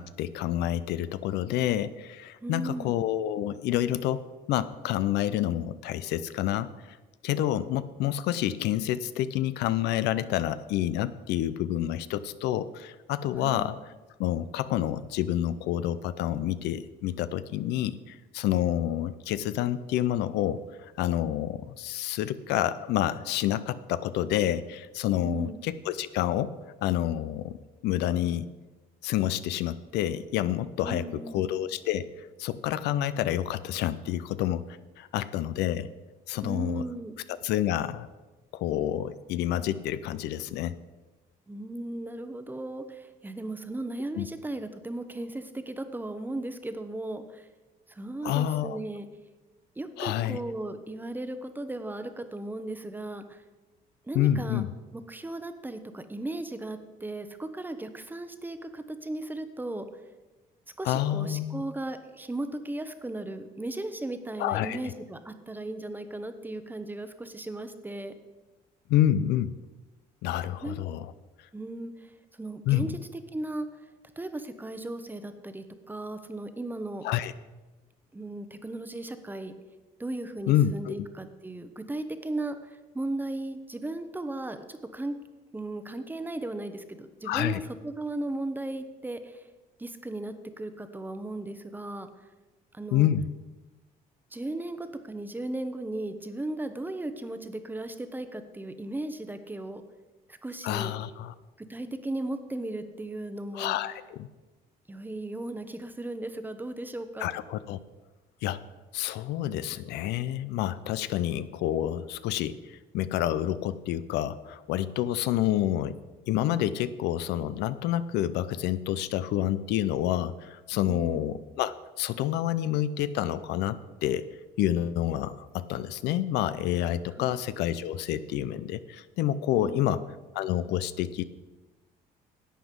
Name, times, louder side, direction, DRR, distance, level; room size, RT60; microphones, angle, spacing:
voice 1, 0.0-4.2 4.5-7.0 7.2-13.7 14.2-26.5 26.8-28.5 29.0-34.6 35.0-35.9 36.3-36.8 37.4-38.1 38.5-40.8 44.2-44.3 48.2-48.8 50.0-50.4 54.1-54.7 60.8-61.6 64.4-64.8 68.9-69.5 70.2-71.1 72.7-72.9 77.0-77.3 80.5-80.9 87.2-87.6 92.9-93.3 100.6-101.3 103.5-104.3 107.2-107.8 108.4-108.6 108.9-116.0 116.3-124.3 124.6-130.0 130.3-131.2, left 12 dB, 85° left, 14 dB, 0.5 m, -28 dB
voice 2, 2.4-2.9 13.4-13.7 25.2-25.6 30.8-31.4 36.4-37.1 41.5-47.5 47.9-49.1 49.8-53.4 54.0-54.6 54.9-59.9 60.8-68.1 70.6-70.8 71.5-72.1 72.4-72.9 73.3-73.7 74.2-77.0 78.1-79.5 80.0-85.1 85.5-89.5 89.8-92.1 92.7-93.1 94.3-99.8 100.4-100.9 101.6-103.8 104.9-107.3 120.9-121.3 127.2-127.3 129.5-130.0, right 2 dB, 10° right, 10 dB, 0.9 m, -36 dB
11.5 x 8.0 x 5.3 m, 1.2 s
cardioid pair, 110°, 17 cm